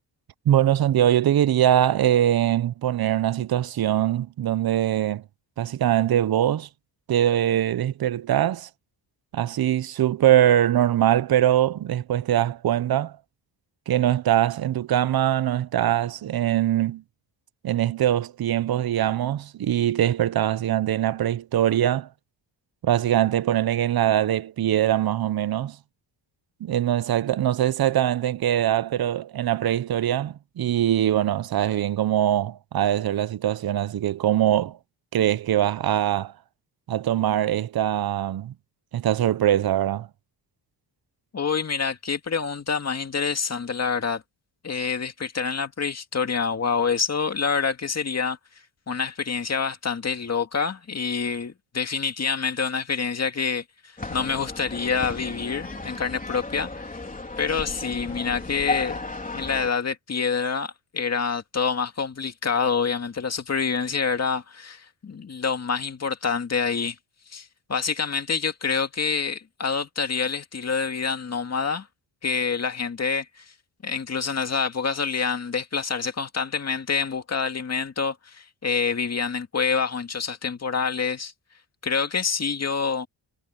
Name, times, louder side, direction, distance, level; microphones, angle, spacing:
voice 1, 0.5-5.2 5.6-6.7 7.1-8.7 9.3-13.1 13.9-17.0 17.6-22.1 22.8-25.8 26.6-34.8 35.1-36.3 36.9-38.5 38.9-40.1, right 11 dB, 55° right, 0.6 m, -22 dB
voice 2, 41.3-44.2 44.6-48.4 48.9-56.7 57.4-59.0 59.3-67.0 67.3-71.9 72.2-73.5 73.8-81.3 81.8-83.1, left 5 dB, 35° left, 2.1 m, -27 dB
sound 1, 54.0-59.7, left 3 dB, 20° left, 3.9 m, -34 dB
wide cardioid pair, 160°, 46 cm